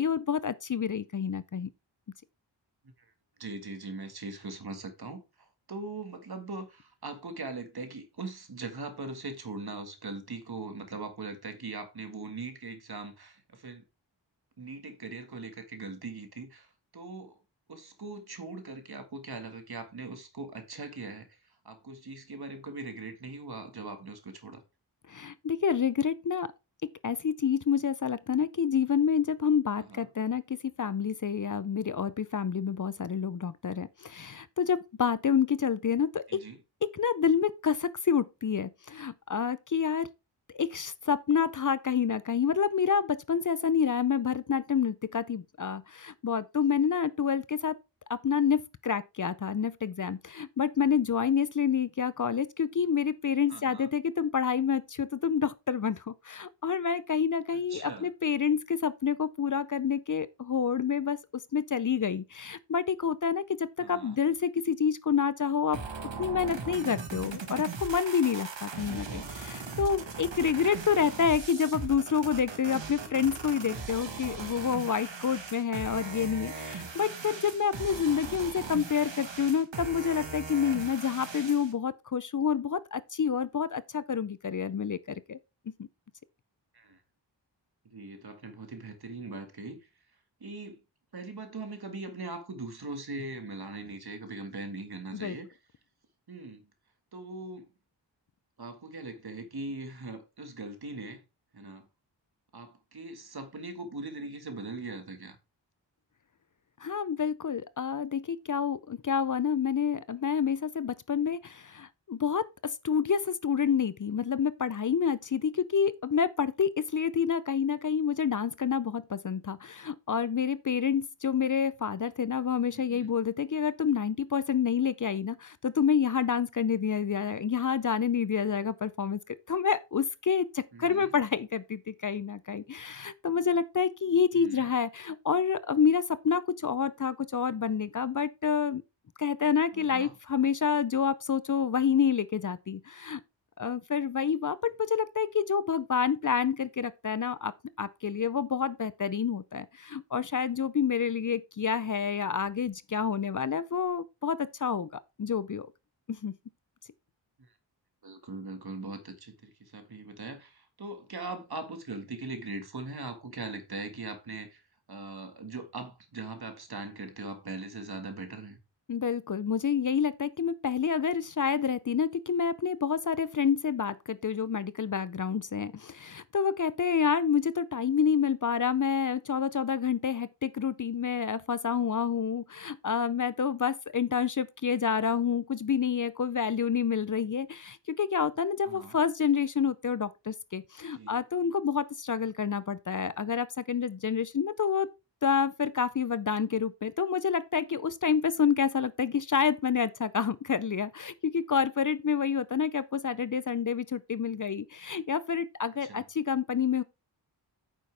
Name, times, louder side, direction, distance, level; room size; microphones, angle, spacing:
voice 1, 0.0-1.7 25.1-26.5 27.0-36.4 36.8-40.1 40.5-47.7 48.1-65.8 66.2-85.4 85.8-85.9 95.1-95.4 106.8-129.2 129.5-138.8 139.2-143.2 143.6-147.5 147.8-154.9 155.2-155.7 156.1-156.4 168.9-194.9 195.2-206.8, left 7 dB, 45° left, 0.5 m, -28 dB
voice 2, 3.4-13.8 14.6-17.4 17.7-24.6 29.8-30.1 36.3-36.6 53.5-53.9 57.7-58.1 63.8-64.2 68.9-69.3 86.7-87.0 87.9-89.8 90.4-90.8 91.1-95.6 96.3-96.6 97.1-97.7 98.6-101.2 101.5-101.9 102.5-105.4 122.7-123.1 130.7-131.1 134.3-134.7 139.7-140.2 158.0-164.6 164.9-168.6 188.7-189.0 190.9-191.2 205.8-206.0, right 3 dB, 55° right, 1.8 m, -41 dB
sound 1, 65.7-81.7, right 4 dB, 75° right, 1.8 m, -39 dB
9.1 x 6.8 x 3.4 m
wide cardioid pair, 65°, 45 cm